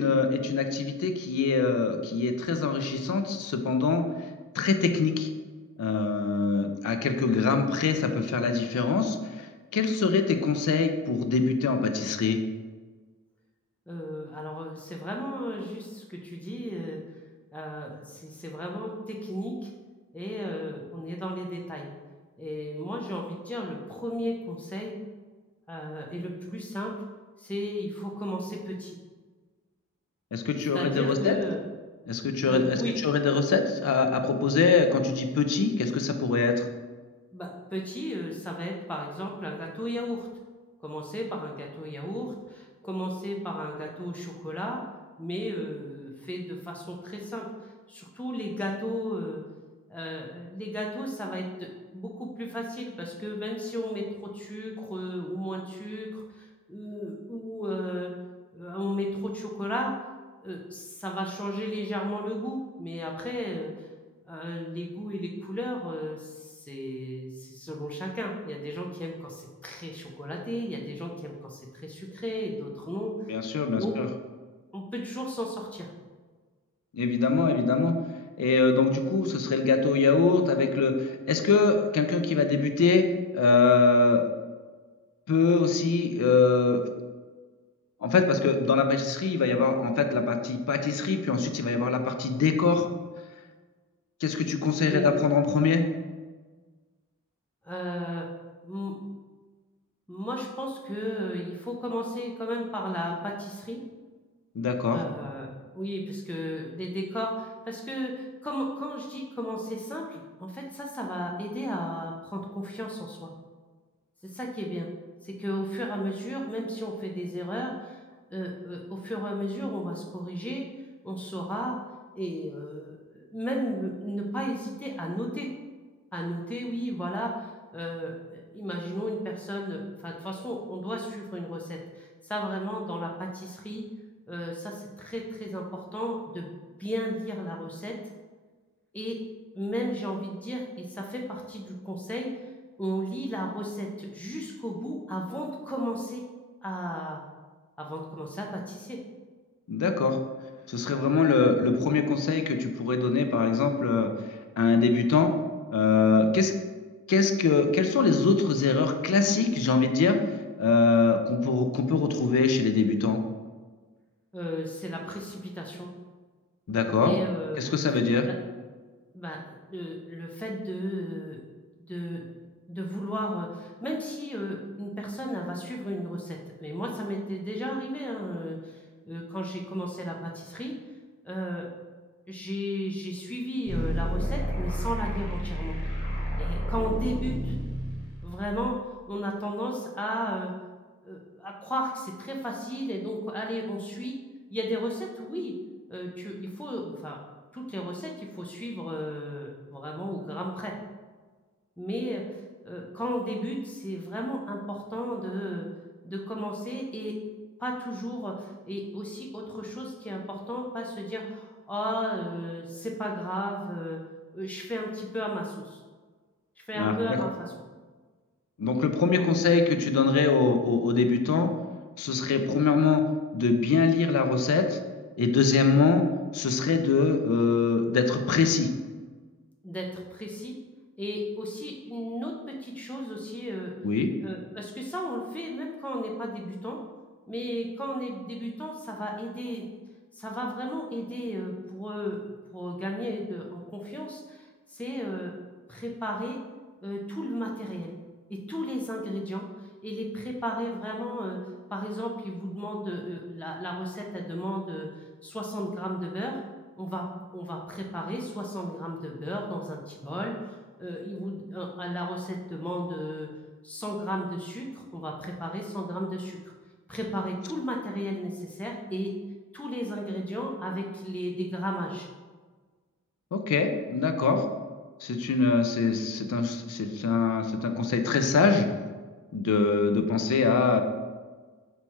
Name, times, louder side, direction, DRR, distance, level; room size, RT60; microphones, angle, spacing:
voice 1, 0.0-4.0 4.6-5.3 5.8-9.2 9.7-12.4 30.3-31.3 32.1-36.7 73.3-74.1 76.9-77.9 78.4-83.0 83.3-84.3 85.3-86.8 88.0-92.9 94.2-95.8 104.6-105.0 149.7-150.2 150.7-154.1 154.6-155.3 155.7-156.5 157.1-160.2 160.6-163.2 166.7-167.2 167.6-168.3 216.8-217.2 218.6-221.5 222.0-223.0 223.3-224.8 225.2-226.0 226.3-228.7 233.8-234.1 273.3-274.5 275.0-278.7 279.3-280.8, left 4 dB, 90° left, 7 dB, 0.4 m, -23 dB
voice 2, 13.9-17.0 17.5-19.7 20.1-21.9 22.4-25.0 25.7-26.9 27.4-29.0 30.6-31.6 32.4-33.0 37.3-40.3 40.8-44.8 45.2-47.5 47.9-49.4 49.9-58.1 58.5-60.0 60.4-63.9 64.3-73.1 73.7-74.0 74.7-75.9 94.9-95.1 97.6-98.3 98.6-99.0 100.1-103.8 104.9-113.3 114.2-114.9 115.2-118.0 118.3-120.7 121.0-121.8 122.2-125.5 126.1-133.9 134.3-136.5 136.8-138.0 138.9-139.2 139.5-142.4 142.8-146.3 146.6-147.2 147.8-149.0 164.3-165.9 167.0-167.8 168.2-168.4 169.1-171.4 171.9-172.3 172.7-180.8 181.2-181.7 182.3-185.8 186.4-187.6 188.2-190.5 191.0-194.2 194.5-195.5 195.9-197.2 197.5-200.8 201.8-205.7 206.0-207.2 207.6-214.0 214.3-215.8 216.7-217.5 219.1-219.2 229.6-230.6 231.0-233.8 234.2-236.8 237.3-239.7 240.1-242.2 242.5-245.3 245.7-246.4 246.8-247.9 248.3-249.5 249.8-251.4 251.7-254.9 255.2-256.4 256.8-257.1 257.3-263.3 263.6-266.4 266.9-269.2 269.5-272.1, equal, 5° left, -1 dB, 0.4 m, -34 dB
sound 1, 183.7-188.7, equal, 35° left, 1.0 m, -31 dB
4.4 x 2.3 x 4.2 m, 1.4 s
head